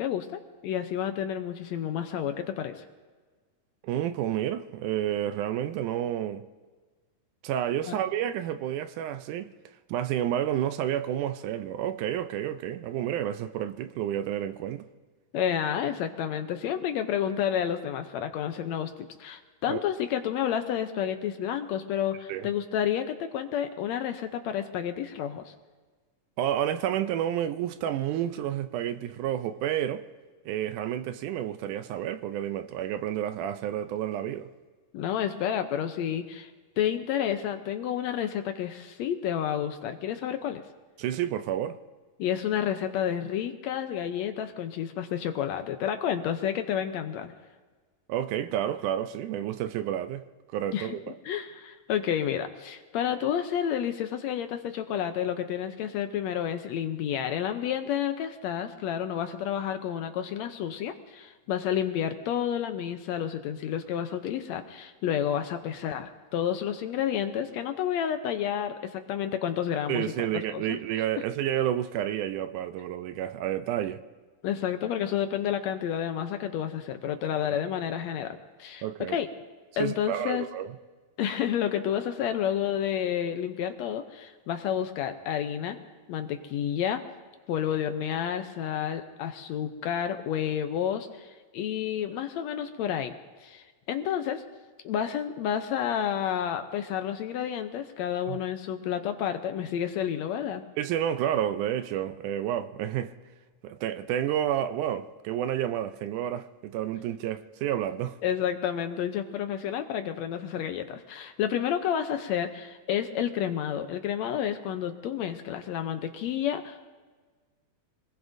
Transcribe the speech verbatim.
te guste y así vas a tener muchísimo más sabor. ¿Qué te parece? Mm, pues mira, eh, realmente no. O sea, yo Ah, sabía que se podía hacer así, mas sin embargo no sabía cómo hacerlo. Ok, ok, ok. Ah, pues mira, gracias por el tip, lo voy a tener en cuenta. eh, ah, exactamente. Siempre hay que preguntarle a los demás para conocer nuevos tips. Oh, Tanto así que tú me hablaste de espaguetis blancos, pero ¿te sí. gustaría que te cuente una receta para espaguetis rojos? Ho- Honestamente no me gustan mucho los espaguetis rojos, pero eh, realmente sí me gustaría saber, porque dime tú, hay que aprender a a hacer de todo en la vida. No, espera, pero si te interesa, tengo una receta que sí te va a gustar. ¿Quieres saber cuál es? Sí, sí, por favor. Y es una receta de ricas galletas con chispas de chocolate. Te la cuento, sé que te va a encantar. Ok, claro, claro, sí, me gusta el chocolate. Correcto. Dime. Ok, mira, para tú hacer deliciosas galletas de chocolate, lo que tienes que hacer primero es limpiar el ambiente en el que estás. Claro, no vas a trabajar con una cocina sucia. Vas a limpiar toda la mesa, los utensilios que vas a utilizar. Luego vas a pesar todos los ingredientes, que no te voy a detallar exactamente cuántos gramos Sí, y sí, cuántas diga, cosas. di- diga, eso ya yo lo buscaría yo aparte, pero diga a detalle. Exacto, porque eso depende de la cantidad de masa que tú vas a hacer, pero te la daré de manera general. Ok. Ok, Sí, sí, claro, algo entonces claro. lo que tú vas a hacer luego de limpiar todo, vas a buscar harina, mantequilla, polvo de hornear, sal, azúcar, huevos y más o menos por ahí. Entonces, vas a, vas a pesar los ingredientes, cada uno en su plato aparte. Me sigues el hilo, ¿verdad? Sí, sí, no, claro, de hecho, eh, wow. Te- tengo, ah, wow, qué buena llamada. Tengo ahora literalmente un chef. Sigue hablando. Exactamente, un chef profesional para que aprendas a hacer galletas. Lo primero que vas a hacer es el cremado. El cremado es cuando tú mezclas la mantequilla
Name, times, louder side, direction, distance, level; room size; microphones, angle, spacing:
voice 1, 0.0-2.8 7.9-8.0 15.3-18.9 19.2-25.5 34.9-36.5 36.8-40.6 42.2-47.3 50.7-51.0 51.3-70.3 70.5-70.8 74.4-79.3 79.8-80.5 81.2-85.8 86.1-87.0 87.5-93.1 93.4-94.4 94.8-100.6 108.2-116.9, left 9 dB, 75° left, 1.7 m, -30 dB
voice 2, 3.8-6.4 7.4-9.5 9.9-14.9 19.7-19.8 22.3-22.5 26.4-30.0 30.5-34.5 41.0-41.8 48.1-50.2 50.5-51.2 69.9-74.0 78.8-79.2 79.8-80.8 98.3-98.4 100.8-103.1 103.6-108.2, right 11 dB, 80° right, 2.0 m, -30 dB
26.0 x 20.5 x 2.6 m
omnidirectional pair, 3.8 m